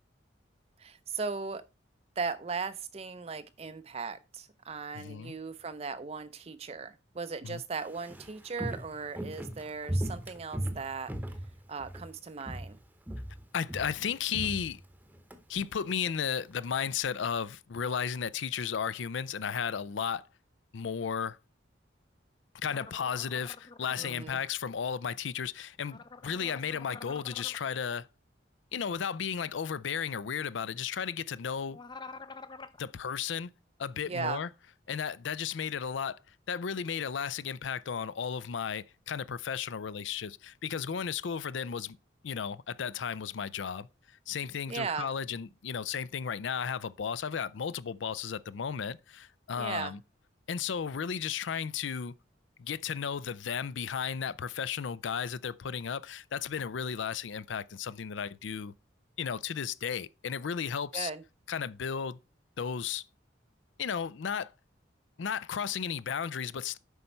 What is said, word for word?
So that lasting, like, impact on Mhm. you from that one teacher, was it Mhm. just that one teacher, or is there something else that, uh, comes to mind? I th I think he he put me in the the mindset of realizing that teachers are humans, and I had a lot more kind of positive lasting Mhm. impacts from all of my teachers. And really, I made it my goal to just try to, you know, without being like overbearing or weird about it, just try to get to know the person a bit Yeah. more. And that that just made it a lot that really made a lasting impact on all of my kind of professional relationships, because going to school for then was, you know, at that time was my job. Same thing through Yeah. college, and you know, same thing right now. I have a boss. I've got multiple bosses at the moment. Yeah. Um and so really just trying to get to know the them behind that professional guys that they're putting up. That's been a really lasting impact and something that I do, you know, to this day. And it really helps Good. kind of build those, you know, not not crossing any boundaries, but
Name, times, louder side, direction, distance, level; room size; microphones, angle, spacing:
voice 1, 0.8-1.6 2.2-11.1 11.7-12.8 24.0-24.4 34.1-34.4 44.7-45.1 49.6-49.9 60.9-61.2, right 5 dB, 35° right, 0.5 m, -37 dB
voice 2, 4.9-5.3 7.4-7.6 13.5-14.8 15.5-20.2 20.7-21.4 22.5-28.1 28.7-31.8 32.8-33.5 33.8-34.5 34.9-36.2 36.5-42.0 42.2-43.9 44.3-50.0 50.5-52.1 52.6-58.7 59.2-61.1 61.5-62.2 62.6-63.0 63.8-64.5 65.2-66.8, left 7 dB, 75° left, 0.5 m, -34 dB
Walk footsteps, 7.8-12.1 12.4-12.8 13.1-15.4 15.7-15.8, right 1 dB, 10° right, 0.8 m, -37 dB
sound 1, 22.6-24.2 25.8-27.6 31.7-32.8, left 4 dB, 25° left, 0.5 m, -47 dB
8.2 x 5.4 x 4.4 m
head